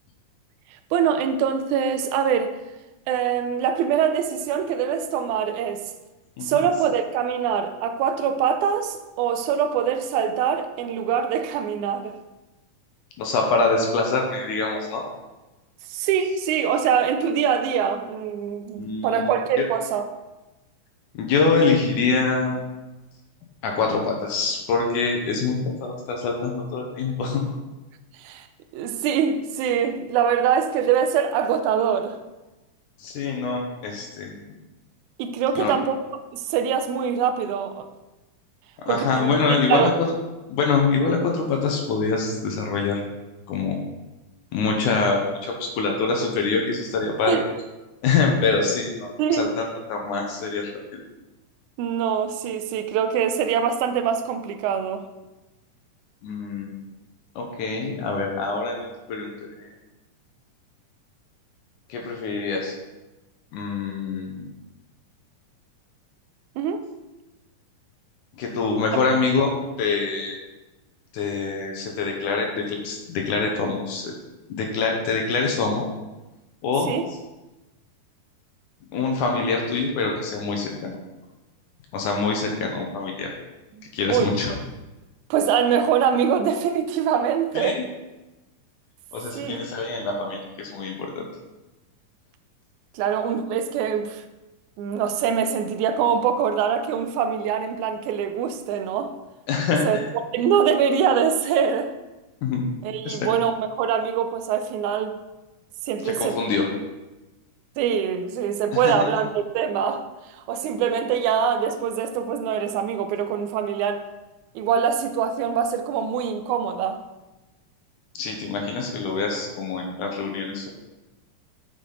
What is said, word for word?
Bueno, entonces, a ver, em, la primera decisión que debes tomar es solo poder caminar a cuatro patas o solo poder saltar en lugar de caminar. O sea, para desplazarme, digamos, ¿no? Sí, sí, o sea, en tu día a día, mm, para Mm, yo, cualquier cosa. yo elegiría a cuatro patas, porque es muy cansado estar saltando todo el tiempo. Sí, sí, la verdad es que debe ser agotador. Sí, no, este, Y creo que no. tampoco serías muy rápido, porque Ajá, bueno, también, igual a claro, cuatro, bueno, igual a cuatro patas podrías desarrollar como mucha, mucha musculatura superior, que eso estaría padre. Pero sí, no, sí. saltando jamás sería rápido. No, sí, sí, creo que sería bastante más complicado. Mm, ok, a ver, ahora yo te preguntaré, ¿qué preferirías? Mm, Ujú. que tu mejor amigo te, te- se te declare, de- declare tu amor, se- declare- te declare su amor, o Sí. un familiar tuyo, pero que sea muy cercano. O sea, muy cercano, un familiar que quieres Uy, mucho. pues al mejor amigo definitivamente. ¿Sí? O sea, si tienes a Sí, alguien en la familia, que es muy importante. claro, un- es que, pf, no sé, me sentiría como un poco rara que un familiar en plan que le guste, ¿no? O sea, no no debería de ser. Eh, Y bueno, un Espera, mejor amigo, pues al final siempre se se, confundió. sí, sí, se puede hablar del tema. O simplemente ya después de esto, pues no eres amigo, pero con un familiar, igual la situación va a ser como muy incómoda. Sí, te imaginas que lo veas como en las reuniones.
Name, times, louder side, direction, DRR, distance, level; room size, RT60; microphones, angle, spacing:
voice 1, 0.9-2.5 3.1-5.8 6.4-12.1 15.9-20.1 28.1-28.5 28.7-32.2 35.2-36.0 36.3-37.9 38.9-39.9 47.3-47.5 49.2-49.5 51.8-55.0 66.6-66.8 68.9-69.0 76.9-77.0 83.8-84.6 85.3-87.8 89.3-89.6 92.9-94.2 94.8-99.1 99.8-100.0 100.3-101.9 102.8-105.2 105.8-106.4 107.8-114.1 114.6-117.0, right 7 dB, 75° right, 8 dB, 1.9 m, -24 dB
voice 2, 13.2-15.0 18.8-19.7 21.1-22.6 23.6-27.4 33.0-34.5 35.6-35.7 38.8-40.1 40.5-43.0 43.5-43.8 44.5-47.4 48.0-51.0 56.2-56.8 57.4-58.8 59.1-59.3 59.6-59.7 61.9-62.7 63.5-64.4 68.4-69.5 69.8-70.4 71.1-74.2 74.5-75.9 76.6-76.9 78.9-81.0 81.9-83.3 83.9-84.5 87.5-87.9 89.1-91.2 99.5-100.0 102.4-102.6 103.1-103.3 106.0-106.6 108.8-109.1 118.2-120.7, left 4 dB, 75° left, 1 dB, 2.2 m, -25 dB
8.4 x 5.9 x 3.9 m, 1.1 s
omnidirectional pair, 3.9 m